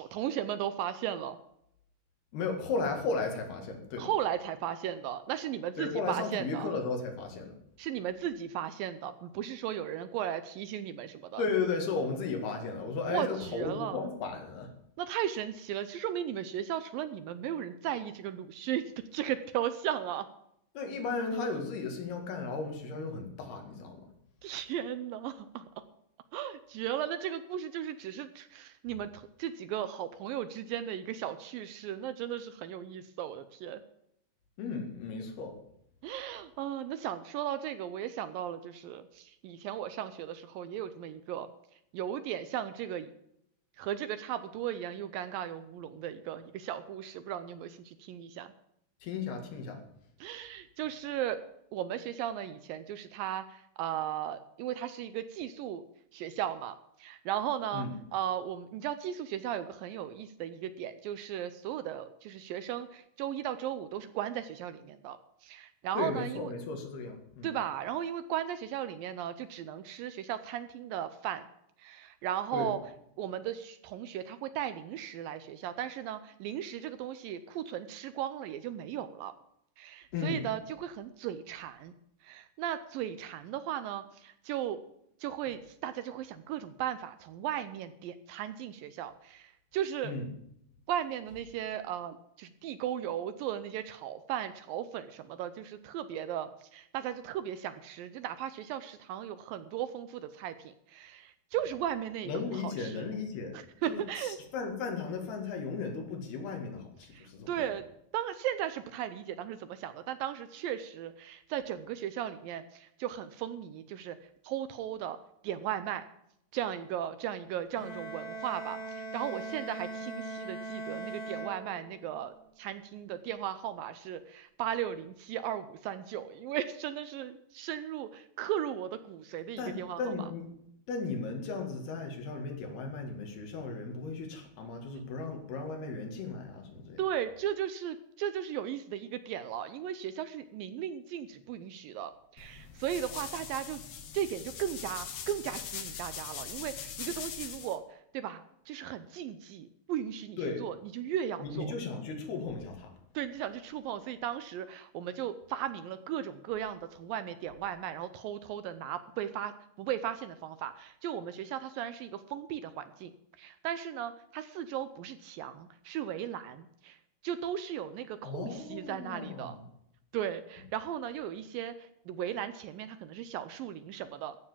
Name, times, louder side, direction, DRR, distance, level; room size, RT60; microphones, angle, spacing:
voice 1, 0.0-1.4 4.0-6.7 7.8-11.4 13.1-14.0 15.0-20.3 24.4-25.7 26.3-33.8 36.0-41.5 41.9-43.1 43.8-48.5 50.2-51.4 51.7-55.8 56.1-57.9 58.1-65.2 65.4-66.5 67.4-71.5 71.8-72.8 73.2-79.3 79.8-81.9 82.2-84.8 85.2-90.2 90.9-103.1 103.5-104.4 107.1-107.8 108.1-114.2 114.4-115.2 115.4-116.0 116.5-130.0 137.0-143.8 144.1-147.8 148.1-151.7 153.2-163.1 163.4-167.0 167.2-169.6 170.1-174.4, right 10 dB, 80° right, 12 dB, 2.2 m, -36 dB
voice 2, 2.3-4.1 5.8-7.5 11.4-14.7 20.8-24.0 34.6-35.6 49.0-49.8 57.7-57.9 65.9-67.5 72.5-72.7 80.1-80.4 90.0-90.3 102.2-103.5 103.9-107.7 129.6-130.5 130.9-137.0 150.4-150.7 151.4-152.9 168.2-169.6, left 4 dB, 85° left, 4 dB, 4.1 m, -35 dB
Bowed string instrument, 117.7-122.2, right 2 dB, 15° left, 1.5 m, -40 dB
sound 1, 142.4-147.8, left 8 dB, 65° left, 1.5 m, -42 dB
14.5 x 7.0 x 7.2 m, 0.76 s
omnidirectional pair, 4.4 m